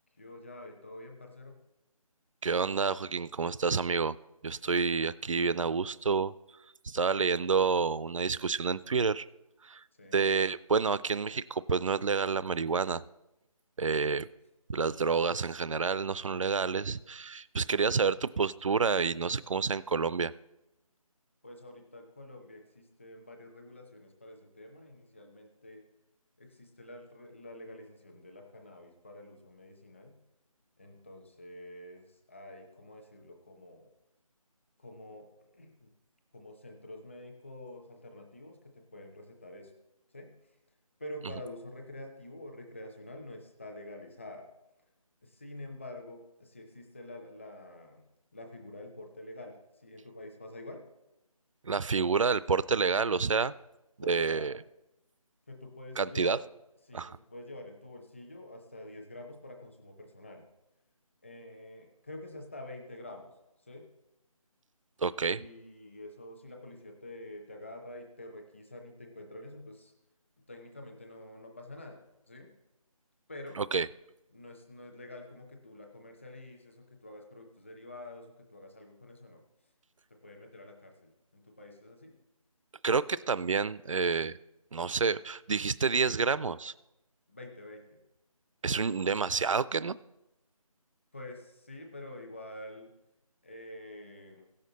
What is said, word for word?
¿Qué hubo, Llave? ¿Todo bien, parcero? ¿Qué onda, Joaquín? ¿Cómo estás, amigo? Yo estoy aquí bien a gusto. Estaba leyendo una discusión en Twitter Sí. de, bueno, aquí en México pues no es legal la marihuana. Eh, las drogas en general no son legales. Pues quería saber tu postura y no sé cómo sea en Colombia. Pues ahorita en Colombia existen varias regulaciones para ese tema. Inicialmente existe la, re- la legalización de la cannabis para el uso medicinal. Entonces hay, ¿cómo decirlo? Como, como, como centros médicos alternativos que te pueden recetar eso, ¿sí? Pero Ujú. para uso recreativo o recreacional no está legalizada. Sin embargo, sí existe la, la, la figura del porte legal. ¿Sí en tu país pasa igual? La figura del porte legal, o sea, O sea, de que tú puedes cantidad. llevar, sí, tú puedes llevar en tu bolsillo hasta diez gramos para consumo personal. Eh, creo que es hasta veinte gramos, ¿sí? Ok. Y eso, si la policía te, te agarra y te requisan y te encuentran eso, pues técnicamente no, no pasa nada, ¿sí? Pero Ok. no es, no es legal como que tú la comercialices o que tú hagas productos derivados o que tú hagas algo con eso, no. Te pueden meter a la cárcel. ¿En tu país es así? Creo que también, eh, no sé, dijiste diez gramos. Veinte, veinte. Es un demasiado que no. Pues sí, pero igual, eh,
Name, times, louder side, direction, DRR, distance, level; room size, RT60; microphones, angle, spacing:
voice 1, 0.2-1.6 10.0-10.2 14.0-14.3 21.4-25.8 26.4-30.2 30.8-33.9 34.8-35.3 35.5-35.9 36.3-39.7 40.1-40.6 41.0-44.5 45.2-48.0 48.3-50.8 54.0-54.5 55.5-56.4 56.8-60.4 61.2-63.3 63.6-63.9 65.2-69.9 70.5-72.5 73.3-73.6 74.3-79.4 80.1-82.1 87.3-88.0 91.1-92.9 93.4-94.4, left 1 dB, 20° left, 3 dB, 1.0 m, -47 dB
voice 2, 2.4-4.2 4.4-6.3 6.8-9.3 9.6-9.8 10.1-13.0 13.8-14.2 14.7-20.3 51.6-53.5 54.1-54.5 56.0-56.4 56.9-57.1 65.0-65.4 73.6-73.9 82.8-84.4 84.7-86.7 88.6-90.0, right 5 dB, 60° right, 17 dB, 0.4 m, -29 dB
16.5 x 6.5 x 4.0 m, 0.92 s
figure-of-eight pair, 175°, 19 cm